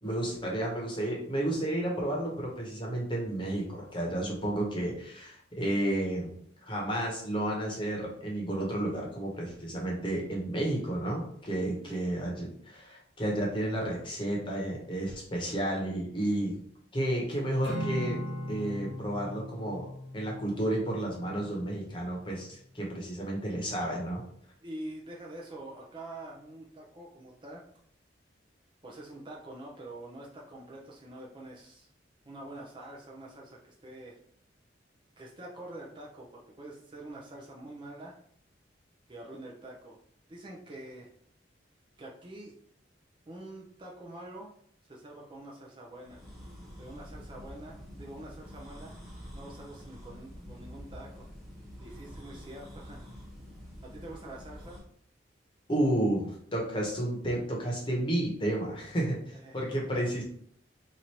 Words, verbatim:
Me gustaría, me gustaría, me gustaría ir a probarlo, pero precisamente en México, que allá supongo que eh, jamás lo van a hacer en ningún otro lugar como precisamente en México, ¿no? Que, que allá, que allá tienen la receta eh, especial y, y qué, qué mejor que eh, probarlo como en la cultura y por las manos de un mexicano, pues que precisamente le sabe, ¿no? Y deja de eso, acá un taco como tal, pues es un taco, ¿no? Pero no está completo si no le pones una buena salsa, una salsa que esté, que esté acorde al taco, porque puede ser una salsa muy mala que arruine el taco. Dicen que, que aquí un taco malo se salva con una salsa buena, pero una salsa buena, digo una salsa mala, no lo salvas ni con, con ningún taco. Y sí, es muy cierto. ¿A ti te gusta la salsa? Uh, tocaste un te- tocaste mi tema, porque precis-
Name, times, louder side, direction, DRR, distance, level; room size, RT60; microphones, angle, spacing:
voice 1, 0.0-6.3 6.6-16.6 16.9-18.2 18.5-19.8 20.1-24.2 55.7-60.2, right 1 dB, 25° left, -2 dB, 1.0 m, -31 dB
Acoustic guitar / Strum, 17.6-22.1, equal, 85° right, 1.5 m, -39 dB
voice 2, 24.6-27.6 28.8-31.9 32.3-34.2 35.2-38.2 39.1-40.0 40.3-41.1 42.0-42.5 43.3-44.5 44.8-46.2 46.8-48.9 49.3-51.3 51.8-53.0 53.8-54.8 59.3-59.7, right 1 dB, 25° right, -2 dB, 0.5 m, -46 dB
sound 1, 46.0-54.8, equal, ahead, 1.2 m, -47 dB
3.0 x 2.6 x 4.3 m, 0.64 s
head